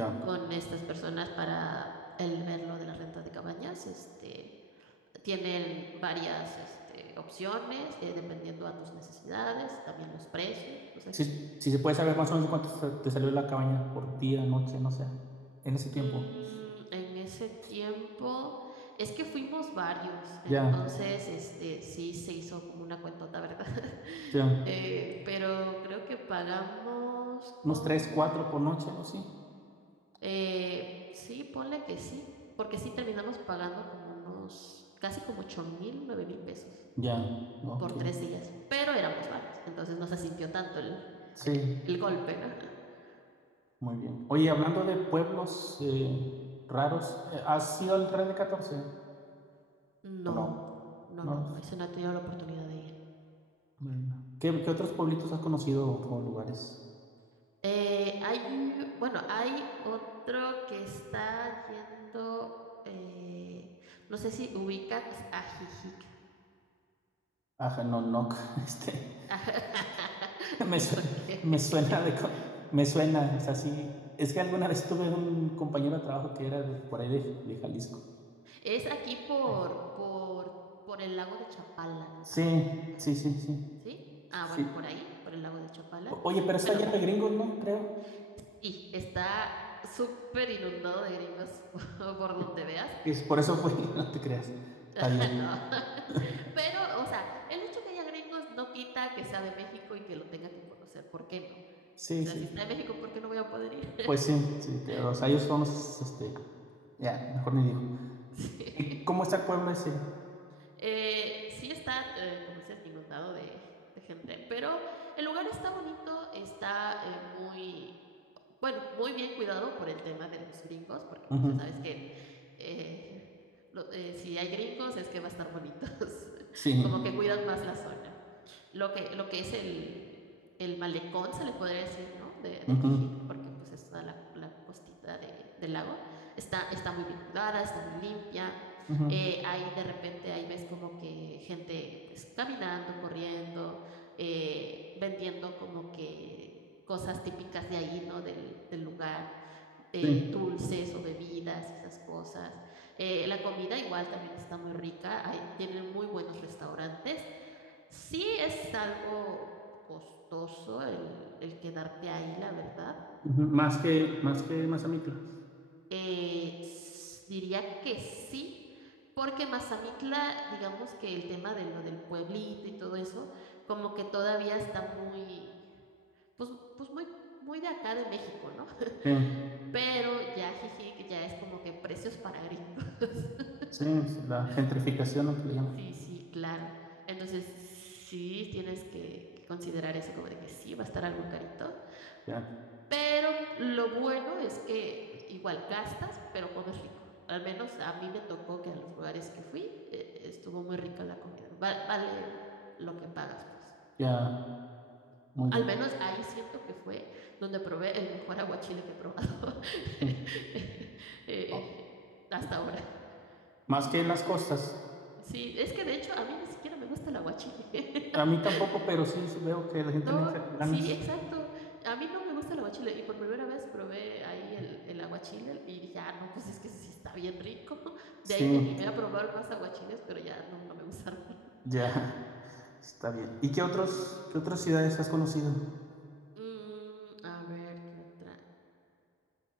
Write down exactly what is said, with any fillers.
con estas personas para el verlo de la renta de cabañas. Este, tienen varias este, opciones, eh, dependiendo a tus necesidades, también los precios. O sea, si, si se puede saber más o menos cuánto te salió la cabaña por día, noche, no sé, en ese tiempo. En ese tiempo, es que fuimos varios, yeah. entonces este, sí se hizo como una cuentota, ¿verdad? Yeah. eh, pero creo que pagamos... Unos tres, cuatro por noche, ¿no? Sí. Eh, sí, ponle que sí, porque sí terminamos pagando como unos, casi como ocho mil, nueve mil pesos. Ya, yeah. okay. Por tres días, pero éramos varios, entonces no se sintió tanto el, sí. el golpe, ¿no? Muy bien. Oye, hablando de pueblos eh, raros, ¿has ido al Real de catorce? No, no, no, no, no, ese no he tenido la oportunidad de ir. Bueno. ¿Qué, qué otros pueblitos has conocido o lugares? Eh, hay, bueno, hay otro que está yendo, eh, no sé si ubican, es Ajijic. Ajá, no, no, este, me, suena, me suena de, me suena, es así, es que alguna vez tuve un compañero de trabajo que era de, por ahí de, de Jalisco. Es aquí por, por, por el lago de Chapala, ¿no? Sí, sí, sí, sí. ¿Sí? Ah, bueno, sí. Por ahí, por el lago de Chapala. Oye, pero está lleno de gringos, ¿no? Creo. Sí, está súper inundado de gringos por donde veas. Es por eso fue, no te creas. Está bien. No. Pero, o sea, el hecho que haya gringos no quita que sea de México y que lo tenga que conocer. ¿Por qué no? Sí, o sea, sí. Si está de México, ¿por qué no voy a poder ir? Pues sí, sí, pero, o sea, ellos son los, este, ya, mejor ni digo. Sí. ¿Cómo está el pueblo ese? Eh, sí está, eh, como dices, inundado de, de gente, pero el lugar está bonito, está eh, muy, bueno, muy bien cuidado por el tema de los gringos, porque uh-huh. pues, sabes que eh, lo, eh, si hay gringos es que va a estar bonitos, sí. Como que cuidan más la zona. Lo que, lo que es el, el malecón, se le podría decir, ¿no? De, de uh-huh. Quijic, porque pues es toda la, la costita de, del lago. Está, está muy bien cuidada, está muy limpia. Uh-huh. Eh, ahí de repente ahí ves como que gente pues, caminando, corriendo, eh, vendiendo como que cosas típicas de ahí, ¿no? Del, del lugar, eh, sí. Dulces o bebidas, esas cosas. Eh, la comida igual también está muy rica, hay, tienen muy buenos restaurantes. Sí es algo costoso el, el quedarte ahí, la verdad. Uh-huh. Más que, más que Mazamitla. Eh, diría que sí, porque Mazamitla, digamos que el tema de lo del pueblito y todo eso, como que todavía está muy, pues, pues muy, muy de acá de México, ¿no? Sí. Pero ya Jijic ya es como que precios para gringos. Sí, la gentrificación, ¿no? Que llaman. Sí, sí, claro. Entonces sí tienes que, que considerar eso como de que sí va a estar algo carito. Ya. Pero lo bueno es que igual gastas, pero comes rico. Al menos a mí me tocó que a los lugares que fui eh, estuvo muy rica la comida. Vale, vale lo que pagas, pues. Ya. Muy Al bien. menos ahí siento que fue donde probé el mejor aguachile que he probado eh, oh. hasta ahora. Más que en las costas. Sí, es que de hecho a mí ni siquiera me gusta el aguachile. A mí tampoco, pero sí veo que la gente no, me Sí, exacto. A mí no me gusta el aguachile y por primera vez probé ahí el, el aguachile y dije, ah, no, pues es que sí está bien rico. De ahí sí. me animé a probar más aguachiles, pero ya no, no me gustaron. Ya, está bien. ¿Y qué, otros, qué otras ciudades has conocido? Mm, a ver, ¿qué otra?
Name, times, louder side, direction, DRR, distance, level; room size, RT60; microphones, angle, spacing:
voice 1, 0.0-1.9 2.2-4.5 4.8-4.9 5.2-11.4 15.9-28.4 30.2-30.8 31.1-32.2 32.6-36.6 37.8-41.0 41.9-42.7 50.0-50.6 51.1-52.9 57.6-60.0 60.3-62.5 62.8-66.1 69.3-70.6 71.3-71.4 72.3-72.4 78.5-80.5 80.9-82.3 83.8-84.0 84.3-86.1 86.6-86.8 88.4-89.5 89.8-92.9 94.9-95.9 96.2-100.5 100.9-101.5 102.2-104.1 104.9-105.1 108.3-108.9 110.8-113.7 114.0-117.9 118.6-121.0 121.6-123.2 123.7-128.1 128.5-130.0 130.6-132.7 133.6-138.6 138.8-146.5 146.9-149.6 149.9-159.5 159.9-160.0 160.3-162.9 163.2-163.7 165.9-168.5 168.8-175.5 176.4-177.1 177.4-179.4 179.7-183.5 184.5-184.6 185.8-186.7 187.1-189.2 189.5-192.2 192.9-195.0 195.3-196.9 197.3-202.4 202.8-203.4 205.5-211.7 212.3-212.9 215.3-218.0 218.4-218.7 220.0-231.2 231.7-232.0 236.4-238.4, right 4 dB, 75° right, 6 dB, 0.6 m, -37 dB
voice 2, 11.1-15.2 15.6-16.5 20.5-20.8 24.3-24.7 27.6-29.3 37.0-38.1 41.4-41.8 43.8-46.3 46.7-48.9 50.3-50.5 51.2-51.5 53.8-56.7 67.6-69.3 70.6-72.4 72.7-73.9 74.2-77.9 82.3-83.6 84.6-84.7 86.1-88.0 93.0-94.7 95.0-95.3 96.1-96.3 102.0-102.5 104.1-106.4 107.0-108.0 108.8-110.1 121.3-121.7 126.6-127.0 132.7-133.1 138.9-139.2 150.0-150.3 163.2-165.2 179.0-179.4 183.8-185.8 192.3-192.5 204.0-204.4 205.3-205.7 210.0-210.2 211.5-211.6 213.7-214.7 218.1-220.9 228.3-228.7 231.6-232.2 232.4-235.7, right 1 dB, 15° right, 5 dB, 0.6 m, -31 dB
12.5 x 6.6 x 6.9 m, 2.4 s
head